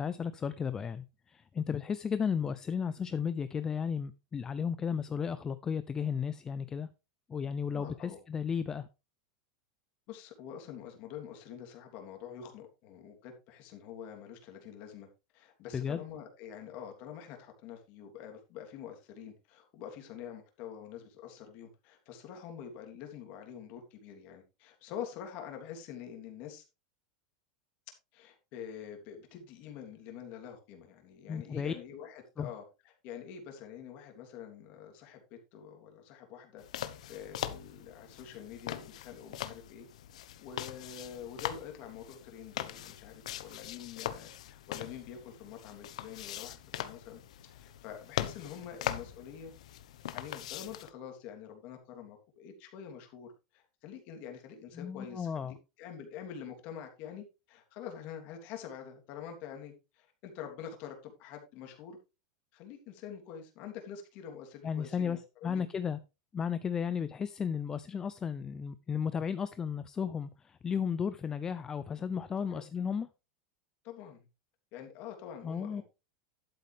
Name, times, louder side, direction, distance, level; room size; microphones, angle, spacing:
voice 1, 0.0-6.9 7.3-8.9 15.7-16.0 31.3-31.7 32.4-32.5 54.8-55.6 64.6-66.0 66.3-73.1 75.4-75.8, left 7 dB, 15° left, 0.5 m, -34 dB
voice 2, 7.7-8.2 10.1-15.1 15.3-26.6 28.1-32.6 33.0-39.9 40.4-49.5 50.1-62.0 62.5-65.7 72.5-72.6 73.8-74.3 74.7-75.8, left 8 dB, 45° left, 3.2 m, -46 dB
sound 1, 36.6-50.9, left 12 dB, 90° left, 1.1 m, -41 dB
11.5 x 8.3 x 3.4 m
supercardioid pair, 155°, 3 cm